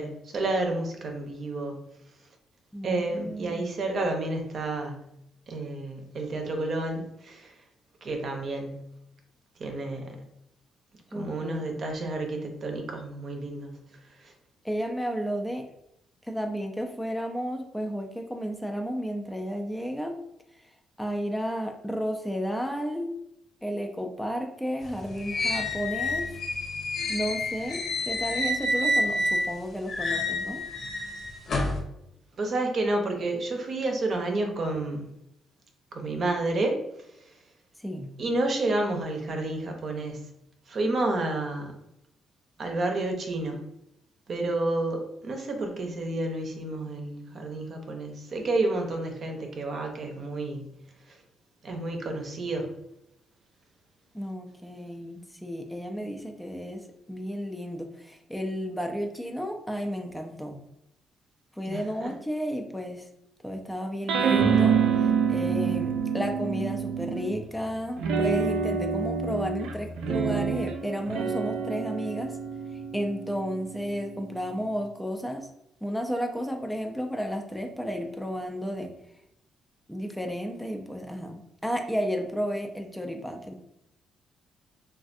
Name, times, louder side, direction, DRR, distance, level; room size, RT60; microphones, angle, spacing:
voice 1, 0.0-1.8 2.8-5.0 5.5-7.5 8.0-8.7 9.6-10.2 11.1-13.7 14.2-14.3 32.4-35.1 35.9-36.8 38.2-40.2 40.7-41.7 42.6-43.6 44.3-50.6 51.6-52.7 61.7-62.1, right 2 dB, 50° right, 3 dB, 0.7 m, -30 dB
voice 2, 2.7-3.7 11.1-11.7 14.6-15.7 16.2-20.2 20.5-23.2 23.6-26.4 27.1-30.6 37.8-38.1 54.1-60.6 61.5-63.1 63.4-72.4 72.7-75.5 75.8-78.9 79.9-83.6, equal, 5° left, 3 dB, 0.4 m, -32 dB
sound 1, 24.8-29.6 29.9-31.8, left 1 dB, 60° left, 0.8 m, -29 dB
sound 2, 64.1-67.4 68.0-74.8, right 6 dB, 85° right, 0.4 m, -27 dB
3.2 x 2.4 x 2.5 m, 0.82 s
cardioid pair, 90°, 0 cm